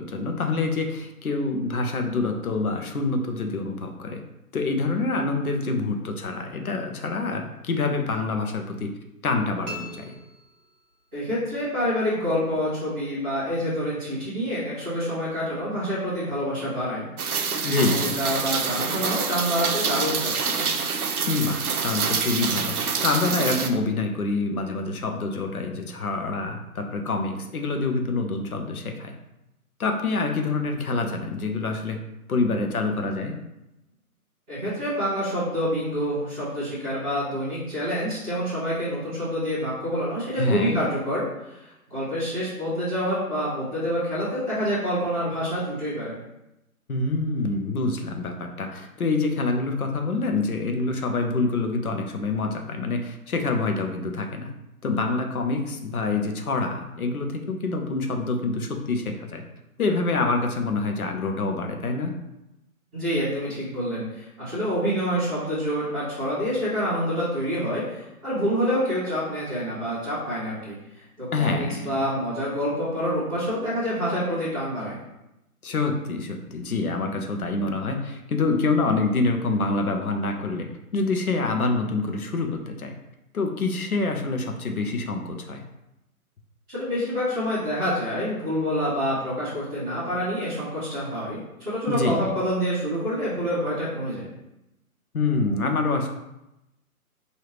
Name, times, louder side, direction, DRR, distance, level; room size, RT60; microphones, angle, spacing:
voice 1, 0.0-4.2 4.5-8.9 9.2-10.1 17.6-18.1 21.3-29.2 29.8-32.0 32.3-33.4 40.4-40.8 46.9-54.5 54.8-59.4 59.8-62.1 71.3-72.1 75.6-82.9 83.3-85.6 91.9-92.3 95.1-96.1, left 3 dB, 70° left, 4 dB, 0.9 m, -26 dB
sound 1, 9.6-11.2, equal, 30° right, 1.0 m, -41 dB
voice 2, 11.1-20.7 34.5-46.2 62.9-75.0 86.7-94.3, equal, 5° right, -17 dB, 0.7 m, -27 dB
Rain, 17.2-23.7, right 5 dB, 75° right, 0.6 m, -26 dB
5.0 x 2.7 x 3.0 m, 0.91 s
figure-of-eight pair, 150°, 45 cm